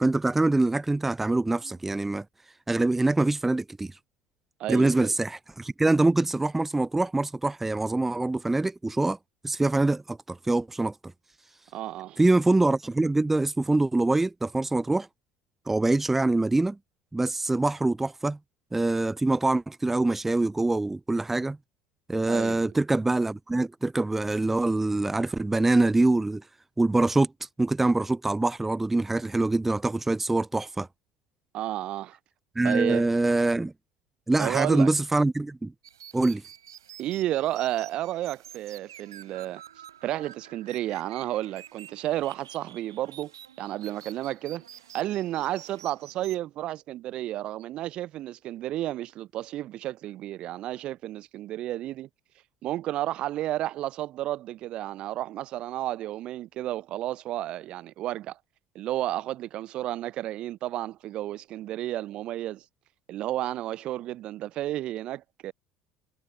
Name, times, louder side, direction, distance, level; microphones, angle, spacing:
voice 1, 0.0-2.2 2.7-4.0 4.7-9.2 9.4-10.9 12.2-15.1 15.7-16.8 17.1-18.4 18.7-21.6 22.1-26.4 26.8-27.3 27.6-30.9 32.6-33.7 34.3-35.7 36.1-36.4, right 2 dB, 10° right, 0.5 m, -24 dB
voice 2, 4.6-5.1 11.7-12.2 22.3-22.7 31.5-32.2 32.6-33.1 34.4-34.9 37.0-39.6 40.0-43.3 43.6-44.6 44.9-52.1 52.6-58.4 58.7-62.6 63.1-65.5, right 14 dB, 50° right, 1.1 m, -32 dB
sound 1, 35.8-46.4, right 10 dB, 80° right, 1.9 m, -49 dB
figure-of-eight pair, 65°, 2 cm